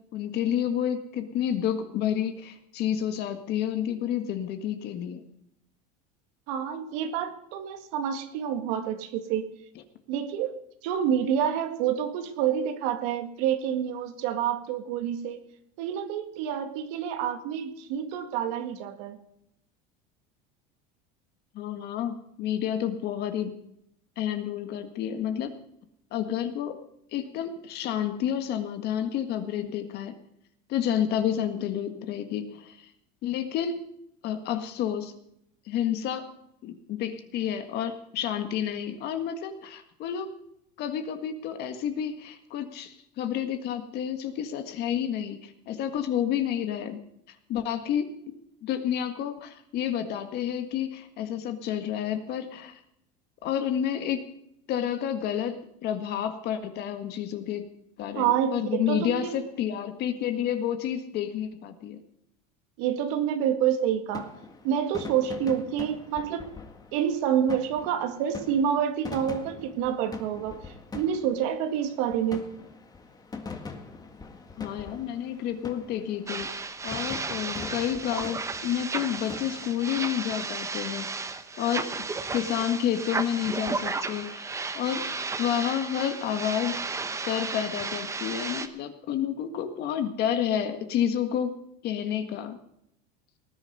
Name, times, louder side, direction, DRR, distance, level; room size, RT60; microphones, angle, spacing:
voice 1, 0.1-5.2 21.5-23.5 24.2-25.6 26.1-26.8 27.1-30.1 30.7-32.9 33.2-33.8 34.2-35.1 35.7-36.3 36.6-40.3 40.8-47.0 47.3-48.1 48.6-52.8 53.4-54.2 54.7-57.6 58.0-62.0 74.6-81.1 81.6-81.8 82.3-85.0 85.4-86.8 87.3-91.5 91.8-92.6, left 9 dB, 50° left, 7 dB, 1.7 m, -30 dB
voice 2, 6.5-9.5 10.1-10.6 10.8-15.5 15.8-19.2 58.2-59.3 62.8-64.3 64.6-66.5 66.9-72.5, right 9 dB, 70° right, 8 dB, 2.0 m, -28 dB
sound 1, 64.1-79.8, left 4 dB, 20° left, 1.8 m, -43 dB
sound 2, 76.3-88.7, right 4 dB, 15° right, 1.0 m, -34 dB
19.0 x 10.0 x 5.5 m, 0.76 s
supercardioid pair, 130°, 21 cm